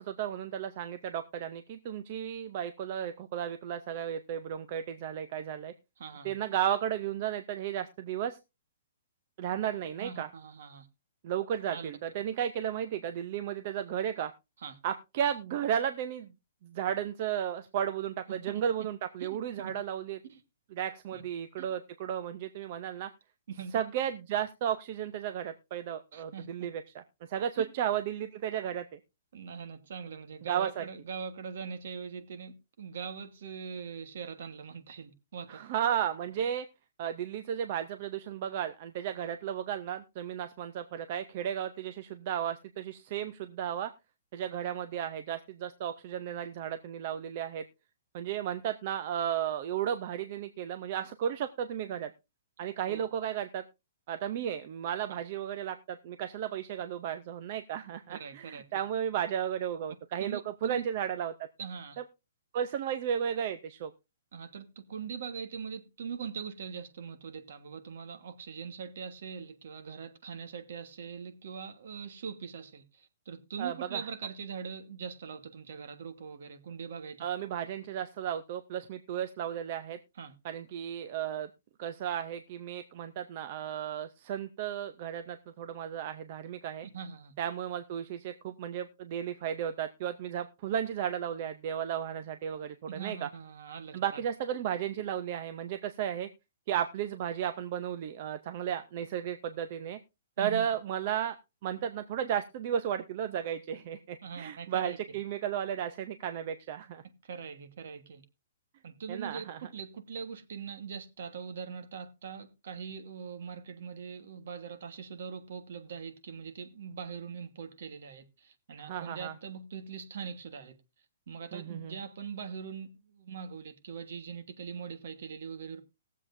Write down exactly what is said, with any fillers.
होता म्हणून त्याला सांगितलं डॉक्टरांनी, की तुमची बायकोला खोकला-बिकला सगळा येतोय, ब्रोंकायटिस झालंय, काय झालंय. हां, हां, हां. त्यांना गावाकडे घेऊन जा, नाहीतर हे जास्त दिवस राहणार नाही, नाही हां, हां, का. हां, हां, हां. लवकर आलं जातील. तर लक्षात. त्यांनी काय केलं माहिती आहे का, दिल्लीमध्ये त्याचं घर आहे का, हां. अख्ख्या घराला त्यांनी झाडांचं स्पॉट बनवून टाकलं, जंगल बनवून टाकलं. एवढी झाडं लावलीत रॅक्समध्ये इकडं-तिकडं म्हणजे तुम्ही म्हणाल ना, म्हणजे सगळ्यात जास्त ऑक्सिजन त्याच्या घरात पैदा होतो दिल्लीपेक्षा. सगळ्यात स्वच्छ हवा दिल्लीतली त्याच्या घरात आहे. नाही, नाही. चांगलं म्हणजे गावाकडं गावासारखी. गावाकडं जाण्याच्या ऐवजी त्याने गावच अ, शहरात आणलं म्हणता येईल वातावरण. हां, म्हणजे अ, दिल्लीचं जे बाहेरचं प्रदूषण बघाल आणि त्याच्या घरातलं बघाल ना, जमीन आसमानचा फरक आहे. खेडेगावातली जशी शुद्ध हवा असते, तशी सेम शुद्ध हवा त्याच्या घरामध्ये आहे. जास्तीत जास्त ऑक्सिजन देणारी झाडं त्यांनी लावलेली आहेत. म्हणजे म्हणतात ना, अ, एवढं भारी त्यांनी केलं. म्हणजे असं करू शकता तुम्ही घरात. आणि काही हो. लोकं काय करतात, आता मी आहे, मला हां. भाजी वगैरे लागतात. मी कशाला पैसे घालू बाहेर जाऊन, नाही का. खरं आहे, खरं आहे, खरं आहे. त्यामुळे मी भाज्या वगैरे मग उगवतो. काही तुम्ही लोकं तुम्ही फुलांची झाडं लावतात. तर हां. पर्सन वाईज वेगवेगळं आहे ते शौक. हां, तर तु कुंडी बागायतीमध्ये तुम्ही कोणत्या गोष्टीला जास्त महत्त्व देता? बाबा तुम्हाला ऑक्सिजनसाठी असेल किंवा घरात खाण्यासाठी असेल किंवा अ, शोपीस असेल. तर तुम्ही अ, कुठल्या बघा प्रकारची झाडं जास्त लावता तुमच्या घरात रोपं वगैरे कुंडी अ, मी बागायतीमध्ये? भाज्यांचे जास्त लावतो. प्लस मी तुळस लावलेले आहेत. हां. कारण की अ, कसं आहे, की मी एक म्हणतात ना, अ, संत घराण्यातनं थोडं माझं आहे, धार्मिक आहे. हां, हां, हां. त्यामुळे मला तुळशीचे खूप म्हणजे डेली फायदे होतात किंवा तुम्ही झा फुलांची झाडं लावली आहेत देवाला वाहण्यासाठी वगैरे थोडं, हां, नाही हां, का. हां, हां. आलं लक्षात, बाकी आलं. जास्त करून भाज्यांची लावली आहे. म्हणजे कसं आहे, की आपलीच भाजी आपण बनवली अ, चांगल्या नैसर्गिक पद्धतीने, हं, तर हं, हं. अ, मला म्हणतात ना, थोडं जास्त दिवस वाढतील हो जगायचे. हां, नाही खरं आहे बाहेरचे की. केमिकलवाले रासायनिक खाण्यापेक्षा. खरं आहे की, खरं आहे की. आणि हे तुम्ही ना. म्हणजे कुठले कुठल्या गोष्टींना जास्त आता उदाहरणार्थ आत्ता काही अ, मार्केटमध्ये अ, बाजारात अशी सुद्धा रोपं उपलब्ध आहेत, की म्हणजे ते बाहेरून इम्पोर्ट केलेले आहेत. आणि हां, आपण हां, जे हां. आत्ता बघतो इथली स्थानिक सुद्धा आहेत. मग आता हं, हं, जे हं. आपण बाहेरून मागवलेत किंवा जी जेनेटिकली मॉडिफाय केलेली वगैरे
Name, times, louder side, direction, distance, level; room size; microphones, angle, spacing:
voice 1, 0.0-5.7 6.2-8.4 9.4-10.3 11.2-14.3 14.8-16.3 16.6-20.2 20.7-23.1 23.7-27.0 27.3-29.0 30.4-30.8 35.5-36.7 37.0-43.9 44.3-47.7 48.1-52.1 52.6-53.6 54.1-61.3 62.5-63.9 73.6-74.0 77.2-80.0 80.4-81.5 81.8-86.9 87.4-93.3 93.9-96.3 96.7-100.0 100.4-101.4 101.6-107.0 109.1-109.6 118.9-119.3 121.5-122.0, right 9 dB, 30° right, 0.5 m, -34 dB
voice 2, 6.0-6.3 10.0-10.9 11.7-11.9 14.6-14.8 18.3-18.4 19.2-19.3 19.6-19.7 20.3-20.4 21.1-21.2 23.5-23.7 26.1-26.5 27.6-27.7 29.3-35.6 52.9-53.0 58.1-58.6 60.2-60.8 61.6-62.0 64.3-77.2 80.2-80.3 86.9-87.3 92.9-94.2 100.4-100.7 104.2-105.0 107.2-108.2 108.8-109.4 109.7-120.8 121.3-125.8, right 6 dB, 50° right, 1.3 m, -42 dB
20.0 x 7.4 x 2.6 m
hypercardioid pair, 180°, 0 cm